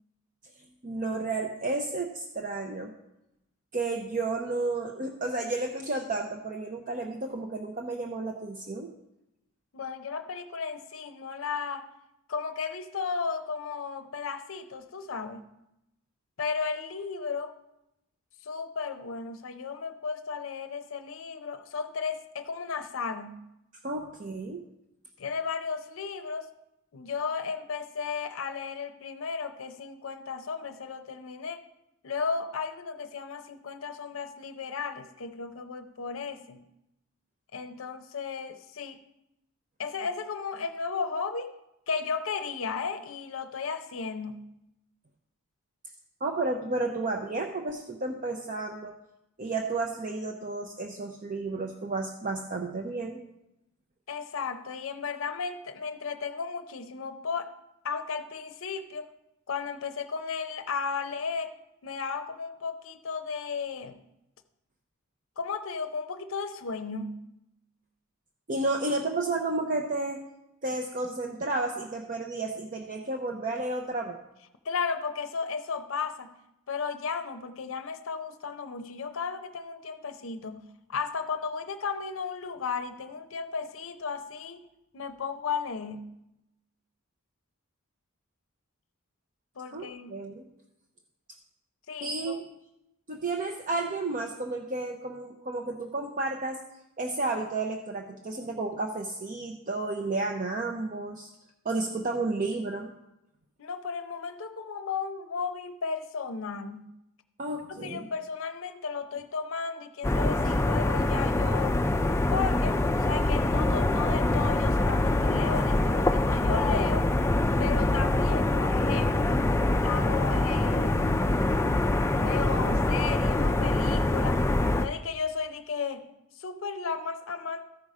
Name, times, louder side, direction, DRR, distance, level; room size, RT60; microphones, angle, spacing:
voice 1, 0.8-2.9 3.7-8.9 23.8-24.6 46.2-48.9 49.4-53.2 68.5-70.2 70.6-74.2 89.7-90.5 92.0-92.5 93.1-96.6 97.0-101.3 101.6-102.9 107.4-108.1, right 2 dB, 40° right, 3 dB, 0.6 m, -32 dB
voice 2, 9.7-11.9 12.3-15.4 16.4-17.5 18.4-23.4 25.2-26.5 26.9-31.6 32.0-36.6 37.5-39.0 39.8-41.5 41.9-44.5 54.1-57.5 57.8-59.1 59.5-61.6 61.8-64.0 65.4-67.2 74.6-76.3 76.7-84.6 84.9-86.1 89.6-90.2 91.9-92.4 103.6-106.9 107.8-111.8 112.3-117.1 117.6-119.4 119.8-121.3 122.1-124.4 124.8-126.1 126.4-127.7, left 5 dB, 70° left, 9 dB, 0.6 m, -34 dB
sound 1, 110.0-124.9, left 2 dB, 15° left, 0.3 m, -25 dB
13.5 x 5.4 x 4.9 m, 0.87 s
head